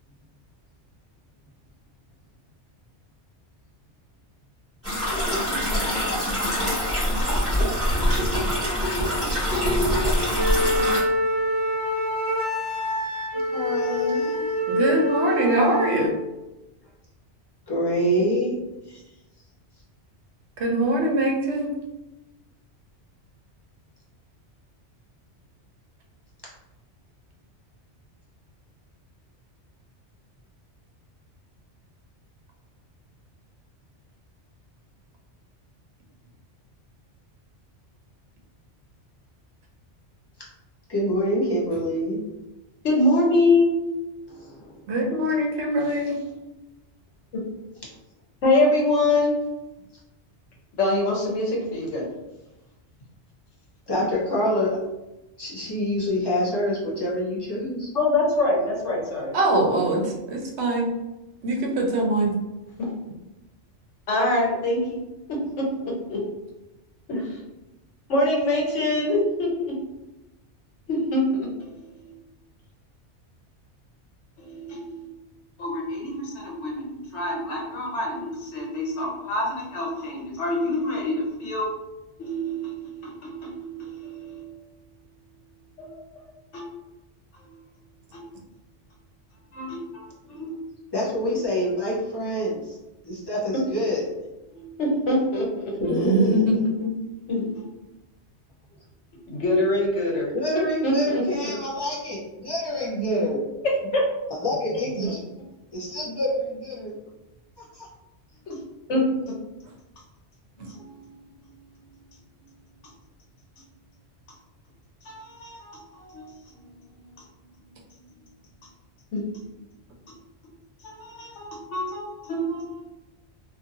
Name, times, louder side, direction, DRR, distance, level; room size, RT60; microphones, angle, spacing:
sound 1, 4.8-11.0, equal, 15° right, 1.3 m, -24 dB
Wind instrument woodwind instrument, 10.3-16.2, left 1 dB, 40° right, 1.2 m, -25 dB
voice 1, 13.5-14.3 17.7-18.6 18.9-19.0 40.9-42.2 44.3-44.8 53.9-54.8 55.4-57.9 90.9-92.8 93.0-94.0 95.8-96.6 100.3-103.4 104.4-105.2 105.7-106.9 107.7-107.9, equal, 25° left, -6 dB, 0.7 m, -26 dB
voice 2, 14.7-16.1 20.6-21.7 44.9-46.2 59.3-60.0 60.3-60.9 61.4-62.4 95.8-96.9 102.9-103.2, right 1 dB, 70° right, 0 dB, 0.9 m, -23 dB
voice 3, 42.8-43.8 47.3-47.4 48.4-49.3 50.7-52.1 57.9-59.3 62.8-62.9 64.1-65.0 65.3-66.2 67.1-67.4 68.1-69.7 70.9-71.5 72.0-72.1 74.4-75.1 75.6-81.7 82.2-84.5 85.8-85.9 86.2-86.3 86.5-86.6 89.5-89.8 90.2-90.5 94.5-95.7 97.3-97.6 99.3-100.3 100.5-101.5 103.9-104.0 108.5-108.6 108.9-109.3 110.6-111.1 115.0-116.5 119.1-119.2 120.8-122.8, left 1 dB, 80° left, -2 dB, 1.1 m, -25 dB
2.7 x 2.6 x 2.6 m, 1.0 s
omnidirectional pair, 1.2 m